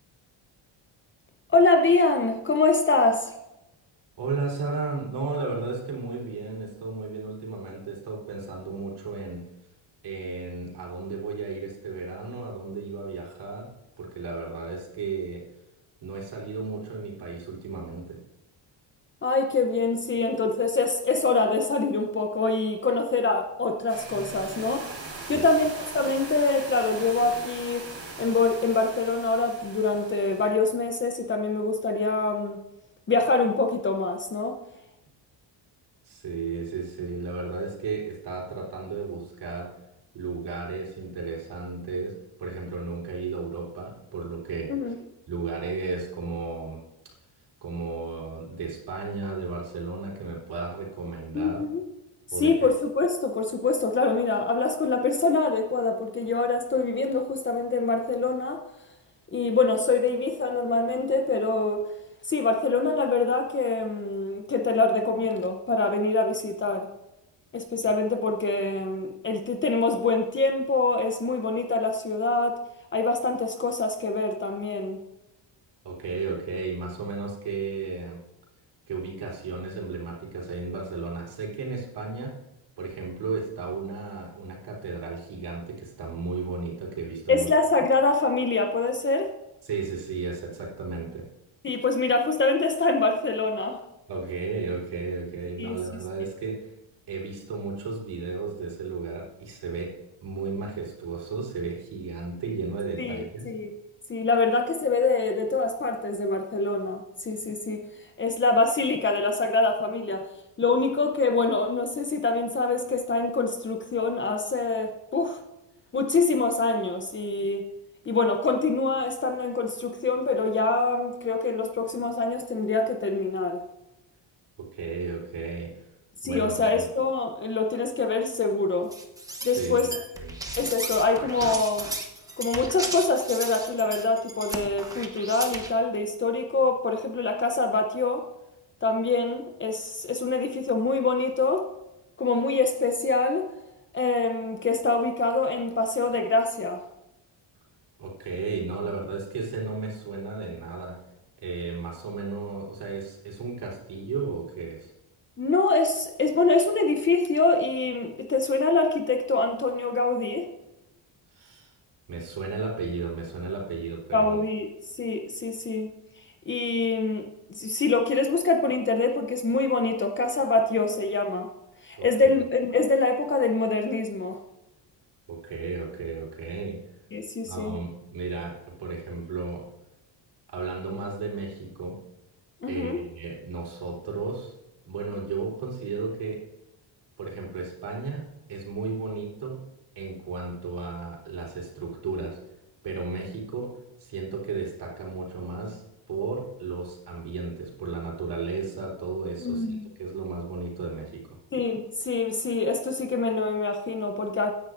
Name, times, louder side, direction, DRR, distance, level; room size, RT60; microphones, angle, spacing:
voice 1, 1.5-3.3 19.2-24.9 25.3-27.9 28.2-32.6 33.1-34.6 44.7-45.0 51.3-51.9 52.4-58.6 59.3-61.8 62.3-66.9 67.5-72.6 72.9-75.0 87.3-89.3 91.6-93.8 95.6-95.8 103.0-103.7 104.1-107.8 108.2-110.3 110.6-115.4 115.9-117.7 118.1-123.6 126.2-128.9 129.4-129.9 130.6-131.9 132.4-138.2 138.8-141.7 142.2-143.5 143.9-146.8 155.4-160.5 164.1-165.9 166.5-171.5 171.8-174.4 177.1-177.8 182.6-183.0 199.4-199.9 201.5-204.5, left 3 dB, 25° left, 5 dB, 0.7 m, -25 dB
voice 2, 4.2-9.5 10.0-13.7 14.0-15.4 16.0-18.2 25.2-25.5 36.0-39.7 40.1-44.9 45.3-46.8 47.6-51.6 52.3-52.7 75.8-78.2 78.9-82.4 82.8-87.5 89.6-91.3 94.1-96.7 97.1-99.9 100.2-103.5 124.6-125.8 126.2-126.8 129.4-129.7 130.2-130.3 148.0-151.0 151.4-154.9 161.3-161.7 162.1-164.4 172.0-172.1 175.3-176.8 177.4-179.7 180.5-182.0 182.7-184.5 184.9-186.4 187.2-189.7 190.0-192.4 192.8-195.8 196.1-199.6 200.0-201.2, right 4 dB, 55° right, -2 dB, 3.9 m, -34 dB
sound 1, 23.9-30.5, right 3 dB, 30° right, 3.1 m, -40 dB
sound 2, 128.9-135.7, right 2 dB, 10° right, 0.9 m, -35 dB
16.0 x 10.0 x 2.6 m, 0.94 s
cardioid pair, 170°, 46 cm